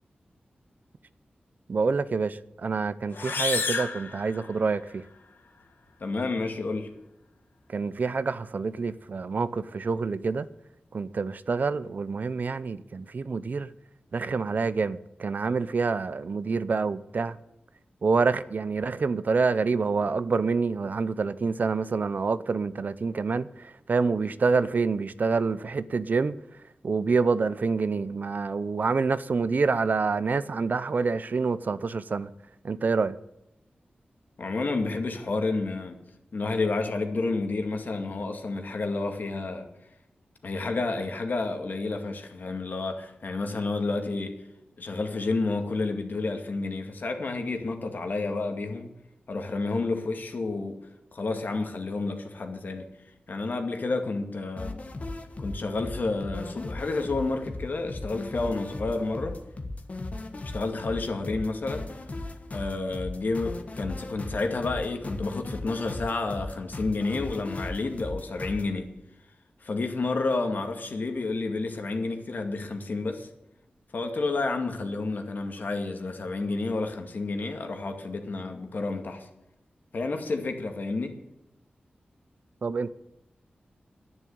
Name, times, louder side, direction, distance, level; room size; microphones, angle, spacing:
voice 1, 1.7-5.0 7.7-10.5 10.9-13.7 14.1-17.4 18.0-26.4 26.8-32.3 32.6-33.2 82.6-82.9, right 4 dB, 60° right, 0.6 m, -27 dB
sound 1, 3.1-5.0, left 4 dB, 90° left, 1.7 m, -31 dB
voice 2, 6.0-6.9 34.4-36.0 36.3-39.7 40.4-44.4 44.8-48.9 49.3-50.8 51.1-52.9 53.3-54.8 55.4-59.4 60.5-61.9 62.5-68.9 69.6-73.3 73.9-79.3 79.9-81.2, left 3 dB, 60° left, 2.2 m, -30 dB
sound 2, 54.6-68.7, left 2 dB, 45° left, 1.5 m, -37 dB
11.0 x 10.5 x 8.5 m
wide cardioid pair, 120°, 3 cm